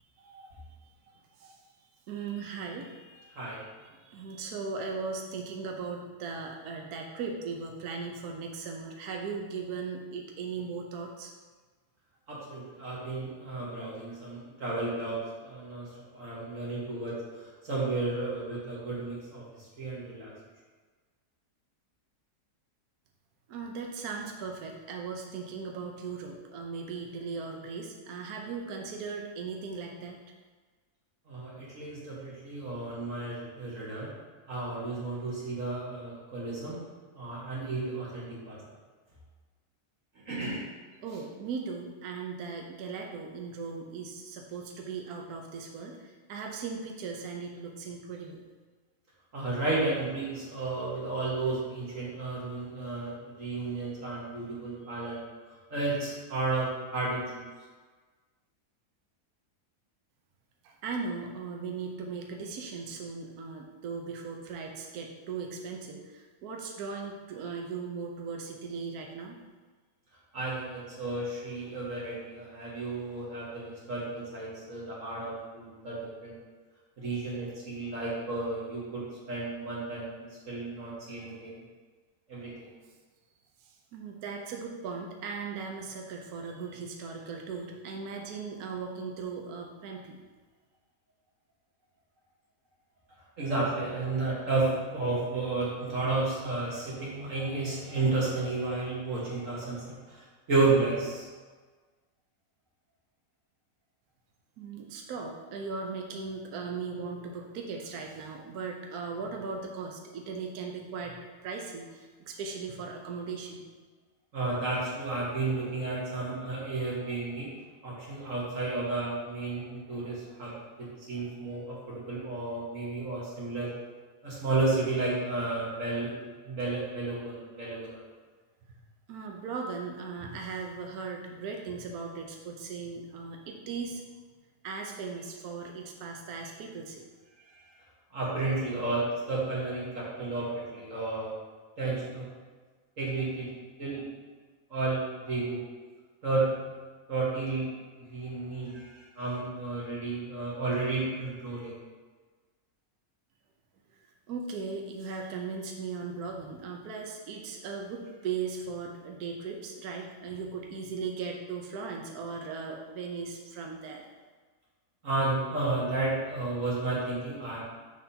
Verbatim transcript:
Mm, hi. Hi. Mm, So I was thinking about the uh, that trip we were planning for next summer. Have you given it any more thoughts? Absolutely. I've been uh, browsing some travel blogs uh, non-stop. I'm learning towards somewhere uh, with a good mix of history and relaxation. Uh, that sounds perfect. I was thinking about Europe, uh, maybe Italy or Greece. Uh, have you considered anything like that? Uh, Italy is definitely on my r- radar. I always want to see the uh, Colosseum uh, and eat authentic pasta. Oh, me too. And the gelato in Rome is supposed to be out of this world. I have seen pictures and it looks incredible. Uh, right, and Greece uh, with all those ancient uh, ruin, uh, reunions and beautiful palace. It's hard of hard to choose. I know uh, we need to make a decision soon, uh, though, before flights get too expensive. What's drawing to, uh, you more towards Italy right now? I think it's a sheer uh, variety. Uh, Have you have the historical sites, uh, the art of food, the different region? It feels like uh, you could spend month and still not see anything, everything. Mm, That's a good point, and I'm a sucker for a good historical tour. I imagine uh, walking through a Pompeii. Exactly, and the tough of uh, thought of uh, sipping wine is in Tuscany while watching the sunset. Pure bliss. Mm, Stop, uh, you're making uh, me want to book tickets right now. But uh, what about the cost? Italy can be quite pricey, especially for accommodation. Uh, that's true. I've been looking at some uh, Airbnb options outside of the main tourist hub, which seems more affordable, or maybe or similar, a smaller city like uh, Bel Bel Belogona. Belogona. Uh, Blogan, uh, I have heard great things about its food scene. Uh, it is as famous for its pasta as people say. Apparently, uh, it's the culinary capital of Italy. Uh, Tej, uh, Tagliatelle al Rigo, Tort, Tortellini. I'm uh, ready, uh, already drooling. Okay, you have convinced me on Blogan. Uh, plus, it's a good base for day trips, right? Uh, you could easily get to Florence or uh, Venice from there. Uh, uh, that uh, was my thinking. I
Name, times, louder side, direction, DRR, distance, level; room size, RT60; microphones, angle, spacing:
voice 1, 0.2-0.6 1.4-1.6 2.1-11.3 23.5-30.2 41.0-48.4 60.6-69.4 83.9-90.2 104.6-113.6 129.1-134.0 134.6-137.0 154.0-164.1, right 5 dB, 70° right, 1 dB, 1.2 m, -38 dB
voice 2, 12.3-15.9 16.1-17.2 17.6-19.4 19.8-20.3 31.3-34.1 34.5-36.8 37.2-38.6 40.3-40.6 49.3-55.2 55.7-57.5 70.3-76.3 77.0-81.6 82.3-82.7 93.4-100.2 100.5-101.3 114.3-117.5 117.8-120.6 121.1-123.7 124.2-128.0 138.1-141.3 141.8-142.3 143.0-143.5 143.8-144.1 144.7-145.6 146.2-146.6 147.1-147.7 148.0-151.7 165.0-167.6, right 3 dB, 55° right, -6 dB, 1.7 m, -32 dB
6.6 x 5.8 x 2.8 m, 1.4 s
omnidirectional pair, 1.7 m